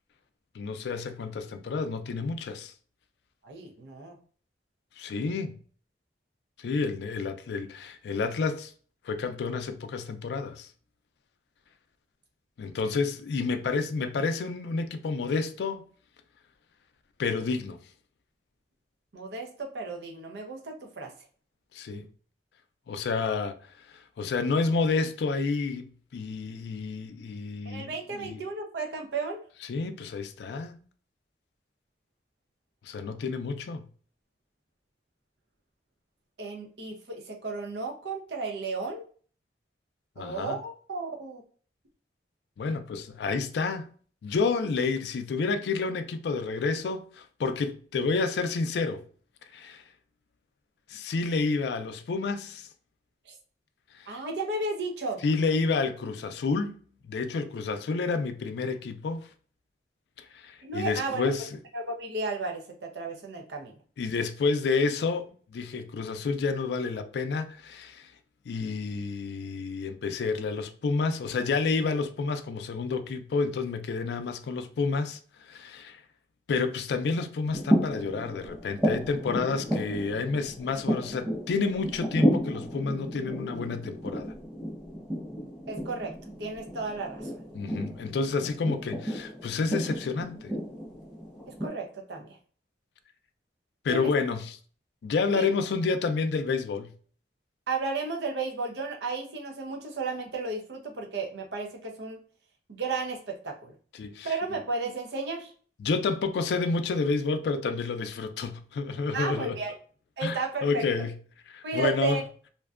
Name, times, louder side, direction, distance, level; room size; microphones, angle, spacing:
voice 1, 0.5-2.7 5.0-5.6 6.6-8.7 9.0-10.7 12.6-15.8 17.2-17.8 21.7-22.1 22.9-23.6 23.9-28.4 29.6-30.7 32.8-33.8 40.2-40.6 42.6-43.9 44.2-49.0 49.5-49.8 50.9-52.7 54.0-54.1 55.2-56.7 57.0-59.3 60.2-61.6 64.0-68.1 68.5-76.0 76.5-84.3 87.5-90.5 93.8-94.6 95.0-96.9 103.9-104.3 105.8-109.6 110.2-111.1 111.5-112.2, left 4 dB, 70° left, 0.3 m, -29 dB
voice 2, 3.4-4.2 19.1-21.1 27.7-29.4 36.4-39.0 40.2-41.4 53.3-53.4 54.1-55.2 60.6-61.3 61.7-63.8 85.7-87.4 91.6-92.4 93.9-94.1 95.3-95.5 97.7-102.2 102.7-103.7 104.2-105.5 109.1-109.7 110.2-110.8 111.6-112.2, right 3 dB, 75° right, 0.6 m, -33 dB
sound 1, 77.5-91.7, equal, 5° right, 0.5 m, -32 dB
2.5 x 2.2 x 2.3 m
head